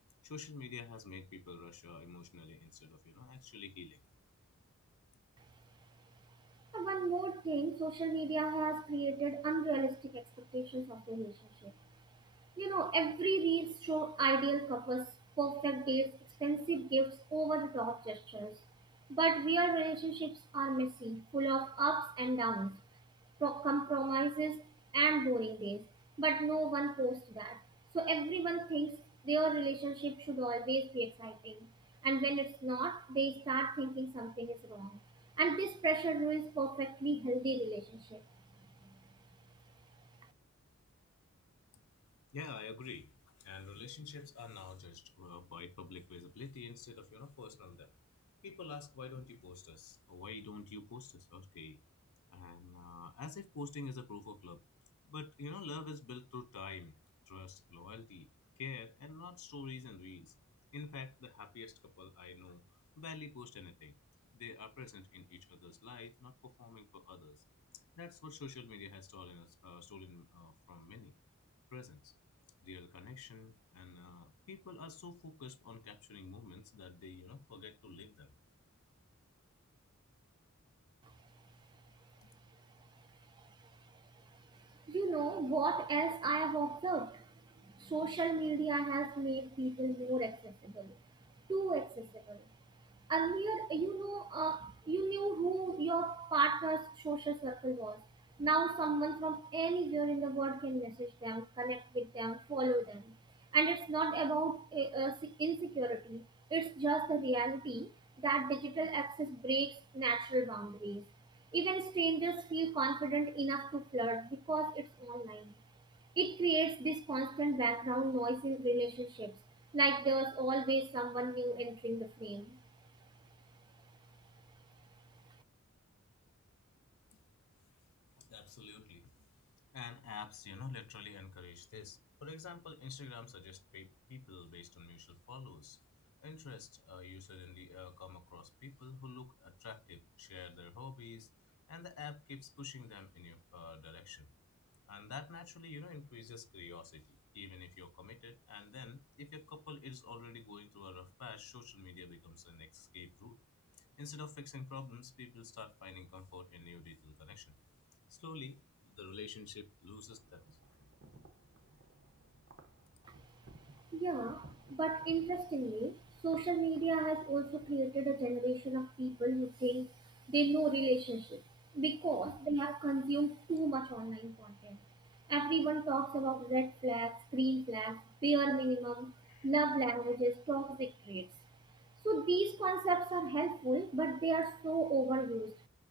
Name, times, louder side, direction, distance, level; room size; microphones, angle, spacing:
voice 1, 0.2-4.0 42.3-47.9 48.4-51.8 52.3-54.6 55.0-56.9 57.3-58.3 58.6-60.3 60.7-62.6 63.0-64.0 64.3-67.4 67.7-71.1 71.7-72.1 72.6-78.3 82.2-82.3 127.1-127.2 128.2-129.3 129.7-135.8 136.2-141.3 141.7-144.3 144.9-153.4 153.8-157.5 158.1-160.4 172.2-172.3 179.2-179.5, left 5 dB, 85° left, 0.5 m, -49 dB
voice 2, 6.7-10.2 10.5-11.7 12.6-18.6 19.1-22.8 23.4-25.9 26.2-27.6 27.9-31.7 32.0-35.0 35.4-38.2 84.9-87.3 87.6-91.0 91.5-92.4 93.1-98.1 98.4-103.2 103.5-106.2 106.5-111.1 111.5-115.5 116.2-119.4 119.7-122.6 163.1-163.2 163.9-169.9 170.3-171.4 171.7-174.8 175.3-179.1 179.4-181.3 182.0-185.6, right 3 dB, 20° right, 0.3 m, -34 dB
sound 1, 160.1-167.7, right 2 dB, 55° right, 0.8 m, -59 dB
5.8 x 2.4 x 2.5 m
head